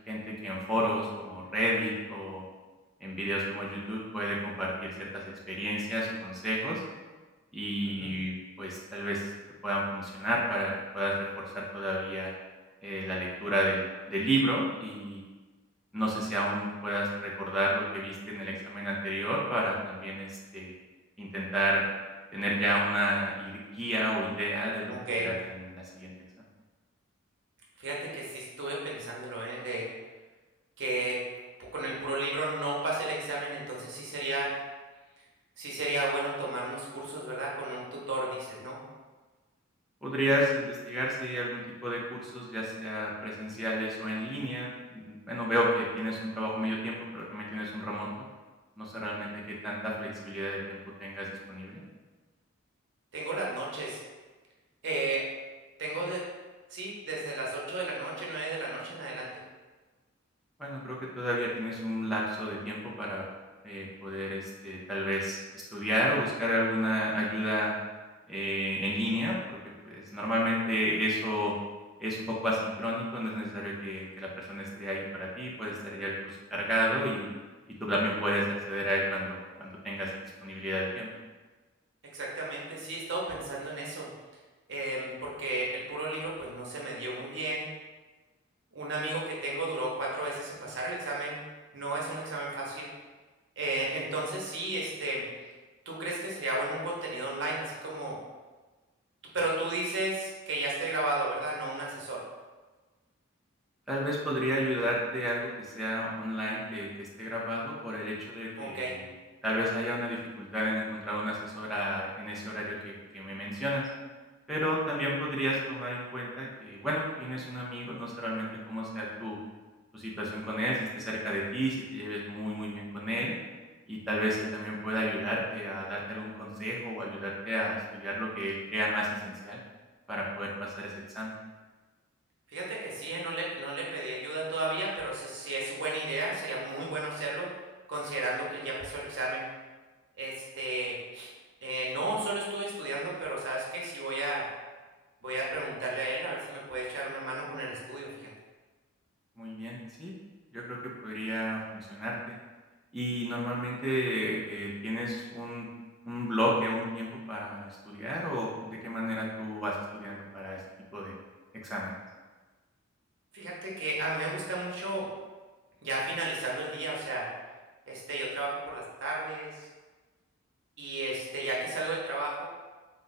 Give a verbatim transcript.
gente que en foros como Reddit o en videos como YouTube puede compartir ciertas experiencias o consejos y pues tal vez te puedan funcionar para que puedas reforzar todavía eh, la lectura del, del libro y no sé si aún puedas recordar lo que viste en el examen anterior para también este, intentar tener ya una guía o idea de lo que Okey. será en la siguiente examen. Fíjate que sí estuve pensándolo, ¿eh? De que pu- con el puro libro no pasé el examen, entonces sí sería sí sería bueno tomar unos cursos, ¿verdad? Con un tutor, dices, ¿no? Podrías investigar si hay algún tipo de cursos, ya sea presenciales o en línea. Mm, Bueno, veo que tienes un trabajo medio tiempo, pero también tienes un remoto. No sé realmente qué tanta flexibilidad de tiempo tengas disponible. Tengo las noches, eh, tengo de sí, desde las ocho de la noche, nueve de la noche en adelante. Bueno, creo que todavía tienes un lapso de tiempo para eh, poder, este, tal vez, estudiar o buscar alguna ayuda eh, en línea, porque pues normalmente eso es un poco asincrónico, no es necesario que, que la persona esté ahí para ti, puede estar ya el curso cargado y, y tú también puedes acceder a él cuando, cuando tengas disponibilidad de tiempo. Exactamente, sí, he estado pensando en eso, em, porque el puro libro, pues, no se me dio muy bien. Un amigo que tengo duró cuatro veces en pasar el examen, no es un examen fácil. Eh, entonces sí, este, ¿tú crees que sería bueno un contenido online? Así como tú pero tú dices que ya esté grabado, ¿verdad? No un asesor. Tal vez podría ayudarte algo que sea online, que, que esté grabado, por el hecho de Okey, que tal vez haya una dificultad en encontrar una asesora en ese horario que, que me mencionas. Pero también podrías tomar en cuenta que, bueno, tienes un amigo, no sé realmente cómo sea tu, tu situación con él, si esté cerca de ti, si te lleves muy, muy bien con él, y tal vez él también pueda ayudarte a darte algún consejo o ayudarte a estudiar lo que él crea más esencial para poder pasar ese examen. fíjate que sí, eh, no le no le pedí ayuda todavía, pero sí sí es buena idea, sería muy bueno hacerlo, considerando que ya pasó el examen. Este, eh, no, solo estuve estudiando, pero ¿sabes qué? Sí voy a voy a preguntarle a él, a ver si me puede echar una mano con el estudio, fíjate. Muy bien, sí, yo creo que podría funcionarte. ¿Y normalmente eh, tienes un, un bloque o un tiempo para estudiar o de qué manera tú vas estudiando para este tipo de exámenes? Fíjate que a mí me gusta mucho ya finalizando el día, o sea, este, yo trabajo por las tardes y, este, ya que salgo del trabajo,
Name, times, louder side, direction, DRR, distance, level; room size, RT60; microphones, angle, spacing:
voice 1, 0.1-2.4 3.0-6.8 7.5-9.3 9.6-12.3 12.8-15.2 15.9-20.7 21.2-21.9 22.3-24.9 25.2-26.1 40.0-48.3 48.8-51.8 60.6-63.2 63.6-67.7 68.3-69.6 69.8-71.5 72.0-77.3 77.8-80.1 80.4-81.1 103.9-109.1 109.4-113.8 114.5-119.4 119.9-123.3 123.9-129.6 130.1-131.3 149.4-150.1 150.5-150.8 151.0-152.3 152.9-155.7 156.1-160.6 160.9-161.1 161.6-161.9, equal, ahead, -6 dB, 0.6 m, -32 dB
voice 2, 24.9-25.3 27.8-29.9 30.8-31.2 31.7-34.5 35.6-38.8 53.1-54.0 54.8-55.2 55.8-56.2 56.7-59.4 82.1-84.1 84.7-87.7 88.7-91.4 91.7-92.9 93.6-95.2 95.9-98.2 99.3-102.2 108.6-109.0 132.5-137.5 137.9-139.5 140.2-141.3 141.6-144.4 145.2-148.3 163.3-165.1 165.8-167.3 167.9-169.7 170.8-172.5, right 2 dB, 65° right, -3 dB, 0.9 m, -33 dB
3.9 x 2.5 x 4.0 m, 1.3 s
head